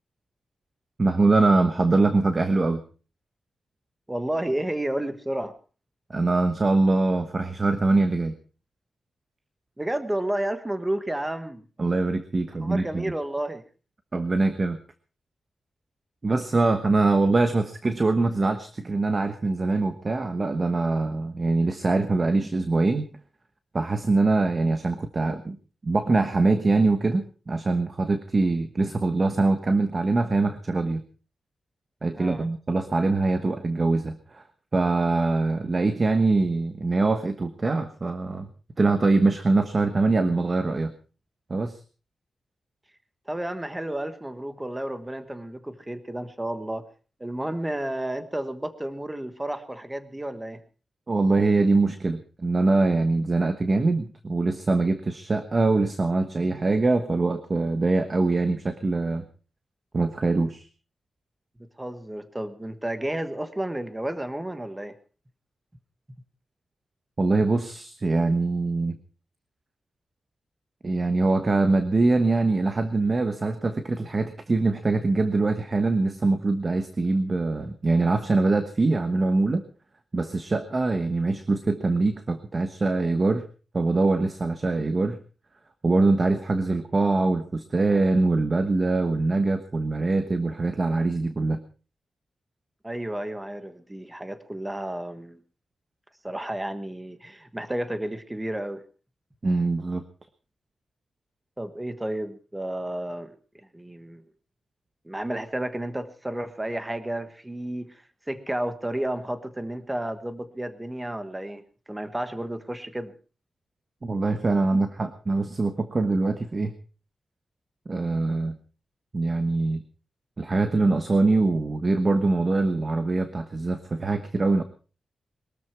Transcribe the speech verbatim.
محمود، انا محضر لك مفاجأة حلوة قوي. والله ايه هي؟ قول لي بسرعة. انا ان شاء الله فرحي شهر تمانية اللي جاي. بجد والله الف مبروك يا عم. الله يبارك فيك، خبر ربنا جميل يكرمك. والله. ربنا يكرمك. بس بقى انا والله عشان ما تفتكرش برضه، ما تزعلش تفتكر ان انا عارف من زمان وبتاع. لا، ده انا يعني لسه عارف، ما بقاليش اسبوعين. فحاسس ان انا يعني عشان كنت ع- بقنع حماتي يعني وكده، عشان خطيبتي لسه فاضل لها سنة وتكمل تعليمها، فهي ما كانتش راضية. قالت لي لا، اه. لما تخلص تعليمها هي تبقى تتجوزها. فلقيت يعني ان هي وافقت وبتاع، فقلت لها طيب ماشي، خلينا في شهر تمانية قبل ما تغير رأيها. فبس. طب يا عم حلو، الف مبروك والله، وربنا انت مملكه بخير كده ان شاء الله. المهم آه، انت ظبطت امور الفرح والحاجات دي ولا ايه؟ والله هي دي المشكلة، ان انا يعني اتزنقت جامد ولسه ما جبتش الشقة ولسه ما عملتش اي حاجة، فالوقت ضيق قوي يعني بشكل ما تتخيلوش. بتهزر؟ طب انت جاهز اصلا للجواز عموما ولا ايه؟ والله بص يعني، يعني هو كماديا يعني إلى حد ما، بس عرفت فكرة الحاجات الكتير اللي محتاجة تتجاب دلوقتي حالا. لسه المفروض عايز تجيب آه، يعني العفش أنا بدأت فيه أعمله عمولة. بس الشقة يعني معيش فلوس للتمليك، فكنت عايز شقة إيجار، فبدور لسه على شقة إيجار. وبرضه أنت عارف حجز القاعة والفستان والبدلة والنجف والمراتب والحاجات اللي على العريس دي كلها. ايوه ايوه عارف، دي حاجات كلها م، الصراحة يعني محتاجة تكاليف كبيرة قوي. امم بالظبط. طب ايه طيب آه يعني عامل حسابك ان انت تتصرف في اي حاجة في سكة او طريقة مخطط ان انت تظبط بيها الدنيا ولا ايه؟ اصل ما ينفعش برضو تخش كده. والله فعلا عندك حق، أنا بس بفكر دلوقتي في إيه. آه يعني الحاجات اللي ناقصاني، وغير برضو موضوع العربية بتاعت الزفة، في حاجات كتير أوي ناقصة.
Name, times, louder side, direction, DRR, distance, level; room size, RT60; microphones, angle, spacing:
voice 1, 1.0-2.8 6.1-8.3 11.8-13.1 14.1-14.8 16.2-23.1 23.7-25.6 25.8-31.0 32.0-34.4 34.7-38.5 38.8-40.9 41.5-41.8 51.1-59.2 59.9-60.7 67.2-69.0 70.8-79.7 80.1-83.4 83.7-85.2 85.8-91.6 99.4-100.0 114.0-116.7 117.9-118.6 119.1-119.8 120.4-124.6, right 3 dB, 30° right, 9 dB, 1.2 m, -23 dB
voice 2, 4.1-5.5 9.8-11.6 12.6-13.6 32.2-32.5 43.3-46.8 47.2-50.6 61.6-64.9 92.8-95.4 96.2-98.8 101.6-103.3 103.7-104.2 105.0-113.1 114.7-114.8, right 1 dB, 10° right, 10 dB, 1.3 m, -31 dB
22.0 x 13.5 x 4.6 m, 0.37 s
wide cardioid pair, 160°, 0 cm